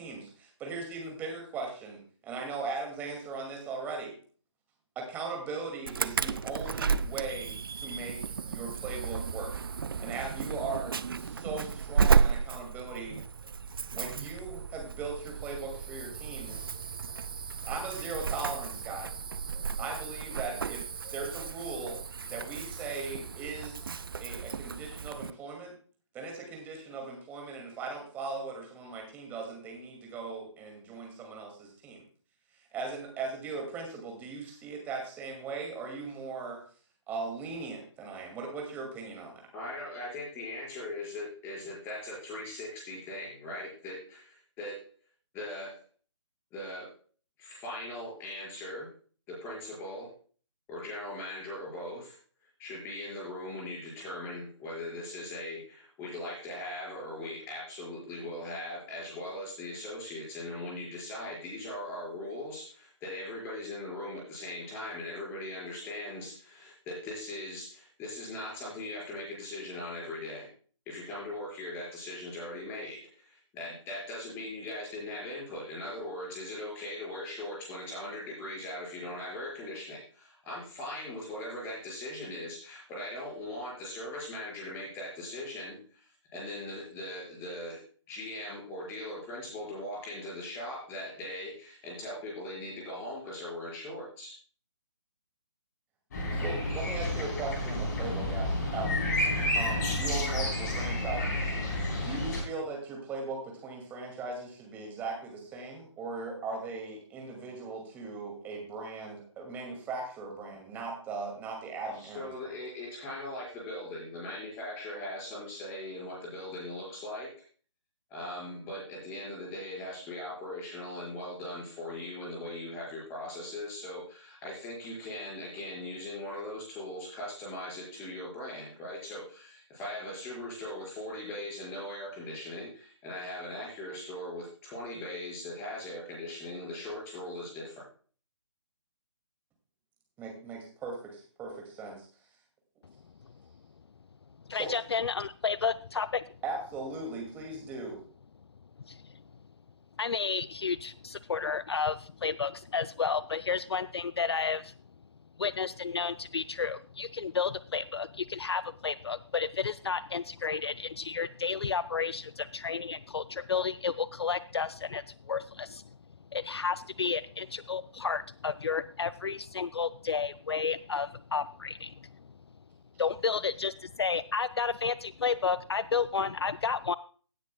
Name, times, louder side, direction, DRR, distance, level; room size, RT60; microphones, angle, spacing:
voice 1, 0.0-4.2 5.0-9.5 10.0-13.2 13.9-16.8 17.7-19.1 19.8-20.8 21.1-22.0 22.3-23.9 24.2-25.7 26.1-32.0 32.7-36.6 37.1-39.5 96.3-99.0 99.5-101.6 102.0-112.3 140.2-142.1 144.6-144.7 146.4-148.0, right 3 dB, 10° right, 1 dB, 2.2 m, -39 dB
Insect / Alarm, 5.9-25.3, right 6 dB, 50° right, 0.4 m, -33 dB
voice 2, 39.5-44.8 45.3-45.8 46.5-47.0 47.4-48.9 49.3-50.1 50.7-52.2 52.6-70.5 70.9-86.1 86.3-87.8 88.1-94.3 112.0-117.3 118.1-137.8, left 1 dB, 15° left, -4 dB, 5.0 m, -40 dB
sound 1, 96.1-102.4, left 1 dB, 35° left, 3.9 m, -30 dB
voice 3, 144.5-146.2 148.9-149.0 150.0-154.7 155.4-165.8 166.3-172.1 173.0-177.0, left 5 dB, 60° left, 17 dB, 0.4 m, -31 dB
17.0 x 9.1 x 2.3 m, 0.42 s
figure-of-eight pair, 145°, 16 cm